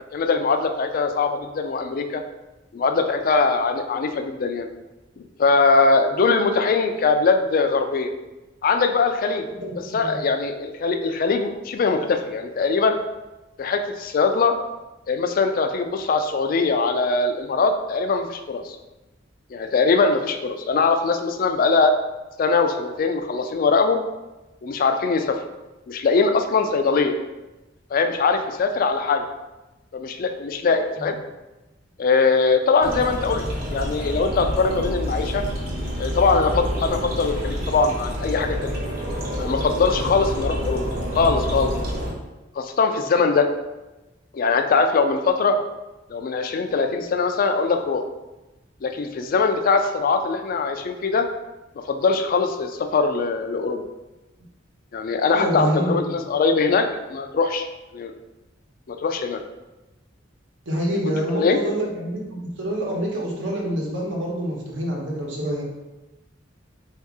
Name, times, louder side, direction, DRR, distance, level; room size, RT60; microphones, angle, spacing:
voice 1, 0.1-2.2 2.7-4.7 5.4-8.1 8.6-9.5 9.9-13.0 13.6-14.5 15.1-18.8 19.5-21.9 22.4-24.0 24.6-25.4 25.9-27.2 27.9-29.3 29.9-31.2 32.0-33.4 33.7-35.4 36.0-38.8 39.4-40.9 41.1-41.7 42.6-43.5 44.3-45.6 46.1-48.0 48.8-51.3 51.9-53.8 54.9-57.7 57.9-58.1 58.9-59.4 61.2-61.6, left 4 dB, 50° left, 6 dB, 0.3 m, -21 dB
voice 2, 9.5-10.2 31.0-31.1 55.3-56.1 60.7-65.6, right 1 dB, 85° right, -3 dB, 1.1 m, -27 dB
sound 1, 32.8-42.1, equal, 50° right, 0.9 m, -28 dB
3.9 x 2.7 x 3.5 m, 1.1 s
head